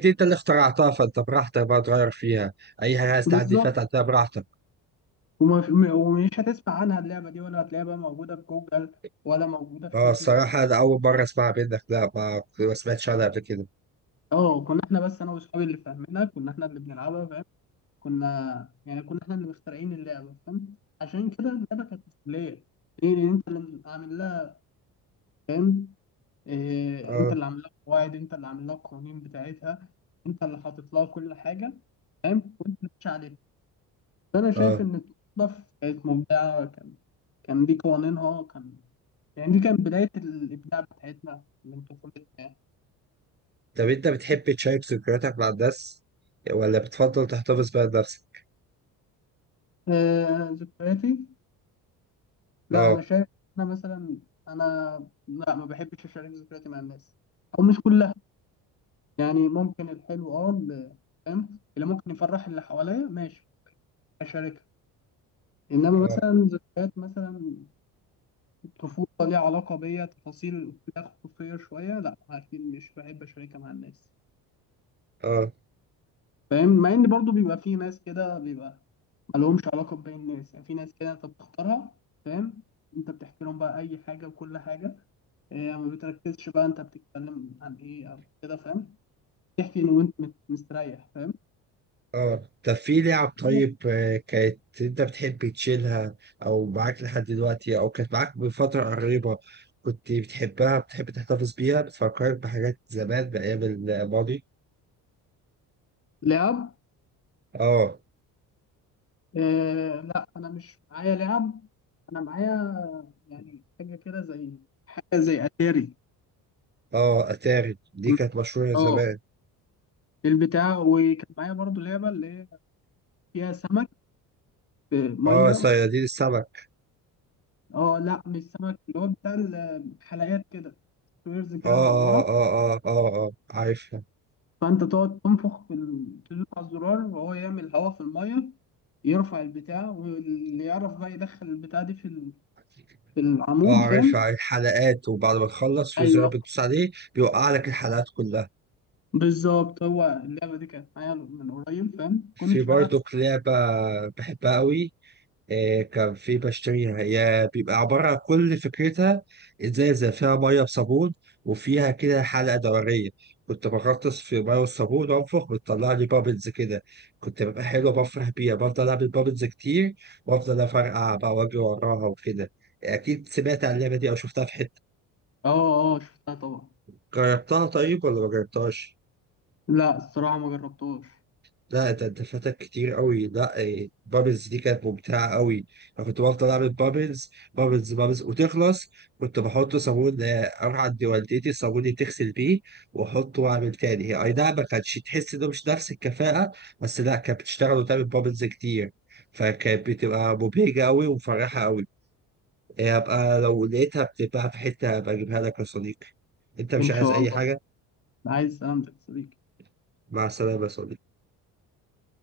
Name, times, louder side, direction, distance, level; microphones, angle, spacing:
voice 1, 0.0-4.4 9.9-13.7 27.0-27.3 34.6-34.8 43.8-45.9 46.5-48.2 52.7-53.0 66.0-66.2 75.2-75.5 92.1-96.1 96.4-104.4 107.5-108.0 116.9-119.2 125.3-126.6 131.6-134.0 143.6-148.5 152.5-154.9 155.5-159.2 159.6-161.1 161.5-163.1 163.5-166.8 167.2-172.5 172.8-174.7 177.1-178.9 181.7-185.6 186.0-188.8 189.2-198.9 199.3-201.9 202.8-206.1 206.6-207.6 210.1-211.0, right 4 dB, 25° right, 7.7 m, -24 dB
voice 2, 3.3-3.7 5.4-8.9 9.2-10.1 14.3-17.4 18.0-20.7 21.0-22.0 22.3-22.6 23.0-24.5 25.5-25.9 26.5-29.8 30.2-31.7 32.2-32.8 33.0-33.3 34.3-35.0 35.4-36.7 37.5-38.7 39.4-41.9 42.2-42.5 49.9-51.3 52.7-53.2 53.6-54.2 54.5-57.0 57.6-58.1 59.2-60.9 61.3-63.3 64.2-64.6 65.7-67.6 68.8-71.1 71.4-73.9 76.5-78.7 79.3-81.3 81.6-81.9 82.3-82.5 82.9-85.0 85.5-86.9 87.1-88.9 89.6-91.3 93.5-93.6 106.2-106.7 109.3-111.6 112.1-113.5 113.8-114.6 114.9-115.9 118.1-118.2 118.7-119.0 120.2-122.5 123.3-123.9 124.9-125.7 127.7-130.7 131.3-132.2 134.6-138.5 139.0-142.3 143.2-144.2 146.0-146.3 149.1-152.9 175.4-176.7 179.7-181.1 206.8-207.3 208.2-209.3, left 7 dB, 35° left, 3.2 m, -26 dB
cardioid pair, 100°, 38 cm